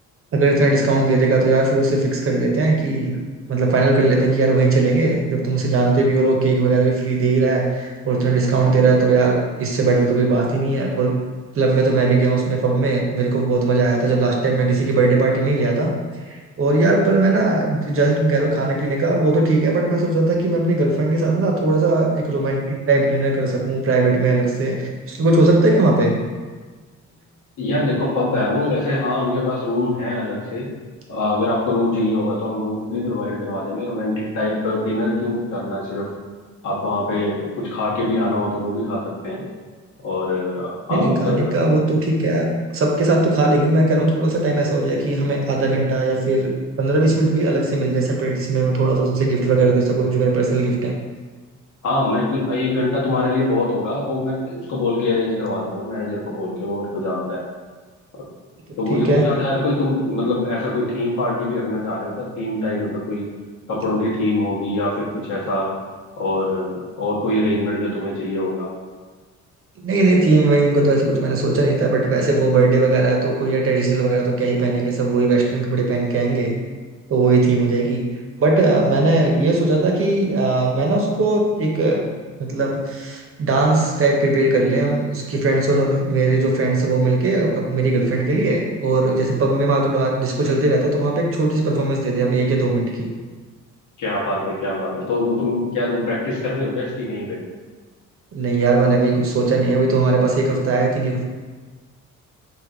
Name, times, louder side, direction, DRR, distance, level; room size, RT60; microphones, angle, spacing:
voice 1, 0.3-3.1 3.5-11.1 11.5-15.9 16.3-26.1 40.9-46.5 46.8-50.9 58.9-59.3 69.8-76.5 77.1-78.0 78.4-82.0 82.4-93.1 98.3-101.2, right 2 dB, 45° right, 0 dB, 0.7 m, -19 dB
voice 2, 27.6-30.7 31.1-36.1 36.6-39.4 40.0-41.5 51.8-57.4 58.1-58.2 58.8-63.2 63.7-65.7 66.2-68.7 94.0-97.4, left 2 dB, 75° left, -7 dB, 1.3 m, -23 dB
3.2 x 2.8 x 3.8 m, 1.4 s
cardioid pair, 90°, 30 cm